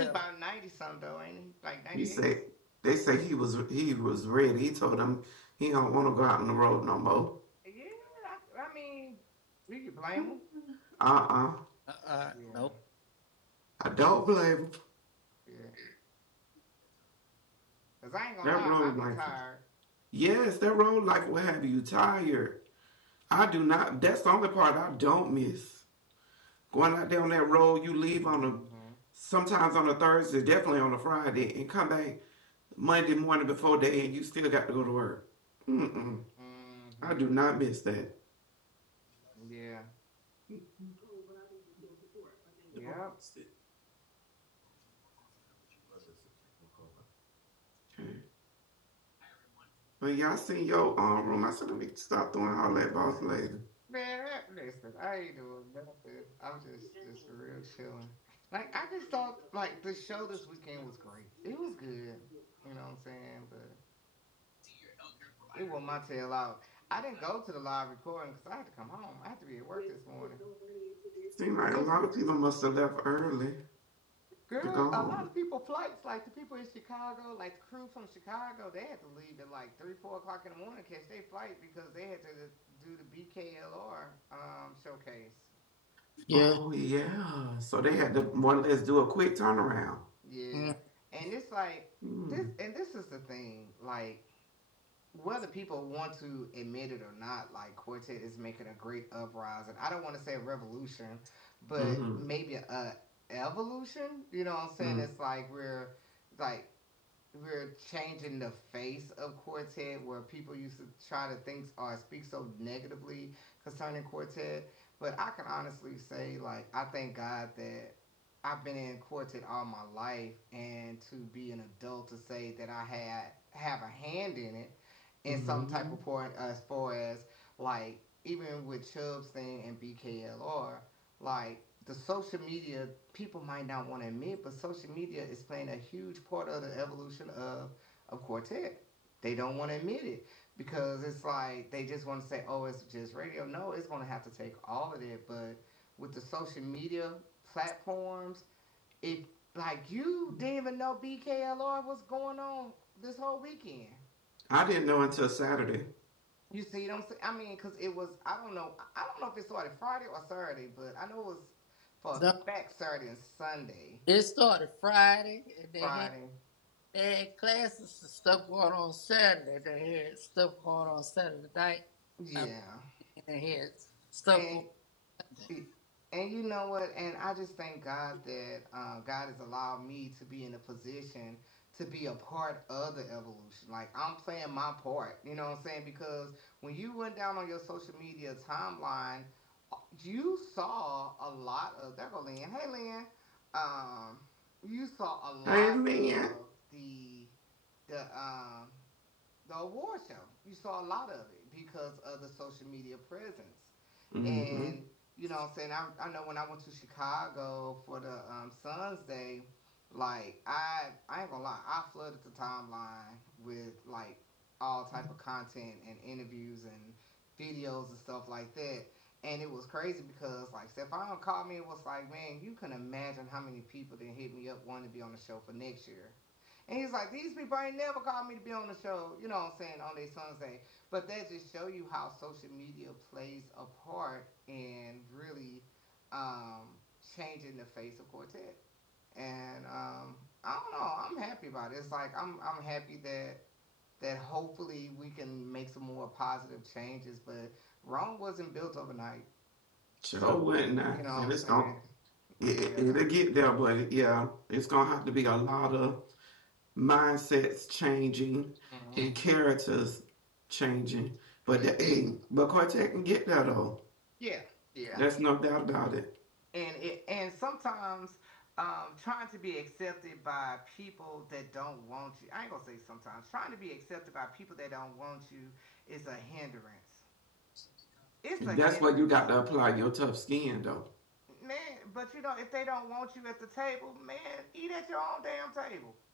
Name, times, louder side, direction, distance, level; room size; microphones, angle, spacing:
voice 1, 0.0-2.2 7.6-9.2 9.7-10.4 12.3-12.8 15.5-15.8 18.0-19.6 28.2-28.9 36.4-37.3 39.4-39.9 42.7-43.1 53.9-58.1 58.5-62.3 62.6-63.8 65.5-70.4 71.6-71.9 74.5-85.3 87.7-88.3 90.2-90.8 91.1-91.8 92.2-94.2 95.1-103.0 103.3-106.6 107.3-117.9 118.4-128.0 128.2-130.8 131.2-131.6 131.9-138.7 139.2-148.4 149.0-149.2 149.5-154.0 156.5-161.4 161.8-164.0 165.8-166.3 172.2-173.0 174.3-174.6 175.5-175.6 176.1-189.3 189.9-194.2 194.6-196.5 196.7-197.3 197.9-198.8 199.5-203.5 203.9-204.9 205.2-209.5 209.9-214.1 214.6-226.1 226.4-234.2 234.5-235.6 236.1-238.5 239.1-243.4 244.0-249.2 250.1-250.5 250.9-251.8 252.4-253.0 258.7-259.1 261.5-261.7 264.2-265.2 266.5-277.0 278.2-279.1 281.3-285.9, left 1 dB, 5° left, 2.0 m, -42 dB
voice 2, 1.9-2.4 2.8-7.3 10.2-10.3 11.0-11.6 13.8-14.7 15.8-15.9 18.4-19.1 20.1-22.5 23.3-25.7 26.7-28.7 29.2-32.1 32.8-35.2 35.7-36.2 37.0-38.0 40.5-41.9 42.1-42.3 46.8-46.9 48.0-48.2 50.0-53.6 57.0-57.6 61.4-61.5 69.7-69.9 70.4-73.6 74.7-75.2 86.3-90.0 92.0-92.5 101.8-102.2 104.8-105.0 125.3-125.9 150.3-150.4 154.5-155.8 195.5-196.3 204.1-204.7 214.9-215.1 250.0-251.6 252.4-256.0 256.8-258.5 258.9-260.0 260.5-261.1 261.5-263.7 265.0-266.0 278.4-280.8, right 1 dB, 85° right, 2.4 m, -29 dB
voice 3, 12.0-12.7 65.0-65.1 86.3-86.6 90.5-90.7 162.2-162.3 164.1-166.1 166.9-171.8 172.4-172.5 173.3-173.7 174.3-174.6 175.4-175.5, left 6 dB, 80° left, 0.6 m, -30 dB
9.6 x 4.4 x 7.5 m
head